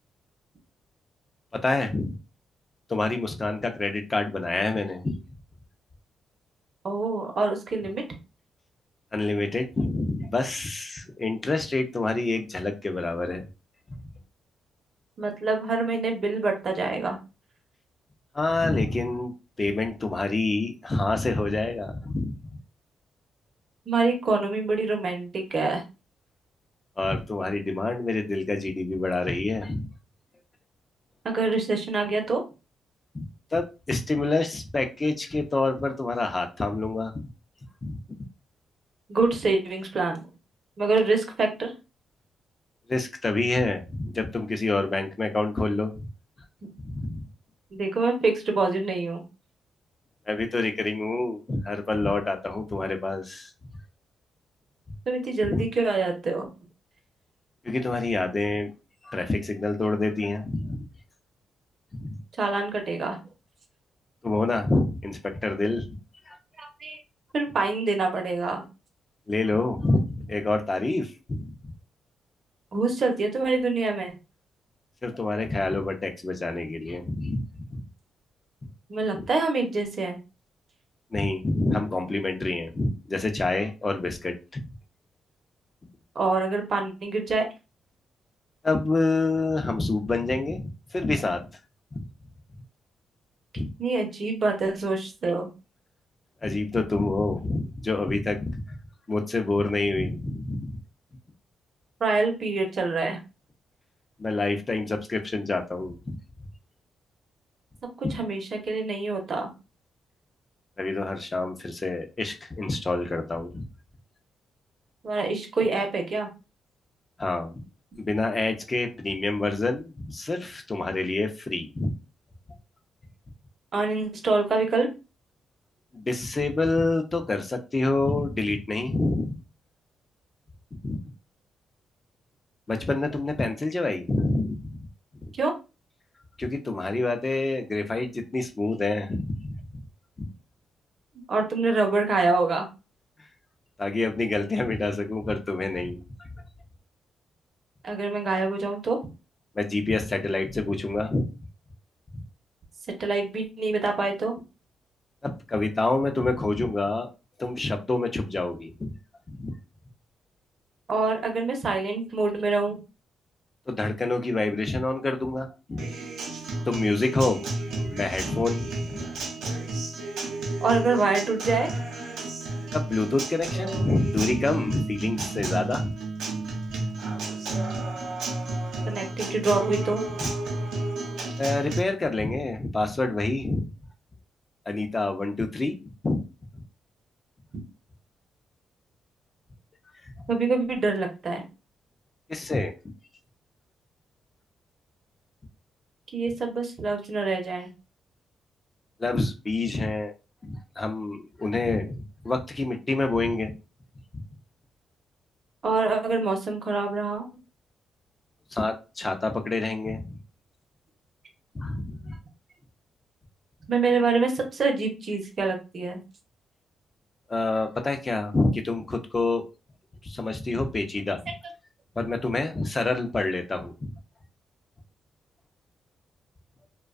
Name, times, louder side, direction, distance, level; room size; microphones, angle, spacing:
voice 1, 1.5-2.2 2.9-5.2 9.1-13.4 18.3-19.3 19.6-22.4 27.0-29.9 33.1-37.3 37.8-38.0 42.9-45.9 46.8-47.2 50.3-53.5 55.5-55.6 57.6-58.7 59.0-60.8 61.9-62.2 64.2-66.0 66.3-66.4 69.3-71.5 75.0-77.8 78.6-78.7 79.1-79.3 81.1-84.6 88.6-91.5 91.9-92.1 93.6-93.7 96.4-98.8 99.1-100.8 104.2-106.2 108.0-108.2 110.8-113.6 117.2-117.7 118.0-121.9 125.9-129.4 130.8-131.1 132.7-134.8 135.2-135.3 136.4-139.6 140.2-140.3 143.8-146.0 149.5-151.3 152.1-152.2 155.2-157.1 157.4-158.9 159.3-159.5 163.7-165.9 166.7-169.0 172.7-175.9 180.2-180.3 181.4-183.7 184.7-185.8 186.0-186.3 186.5-186.6 190.0-190.1 192.3-192.7 199.0-200.1 200.4-202.0 202.2-203.5 204.1-204.2 208.5-210.2 211.5-212.1 217.3-219.5 220.0-221.3 222.0-223.9, left 2 dB, 30° left, 0.5 m, -27 dB
voice 2, 6.8-8.0 15.2-17.2 23.9-25.8 31.2-32.4 39.1-40.2 40.8-41.7 47.7-49.2 55.1-56.5 62.4-63.2 66.6-67.0 67.3-68.6 72.7-74.1 78.9-80.2 86.1-87.4 93.8-95.5 102.0-103.2 108.0-109.5 115.0-116.3 123.7-124.9 135.4-135.5 141.3-142.7 147.8-149.0 153.0-154.3 160.9-162.8 170.6-171.7 178.9-180.0 190.3-191.4 196.1-197.7 205.6-207.3 213.7-216.0, right 3 dB, 55° right, 0.7 m, -26 dB
Acoustic guitar, 165.8-181.8, right 2 dB, 90° right, 0.6 m, -32 dB
2.4 x 2.2 x 2.4 m
cardioid pair, 75°, 0 cm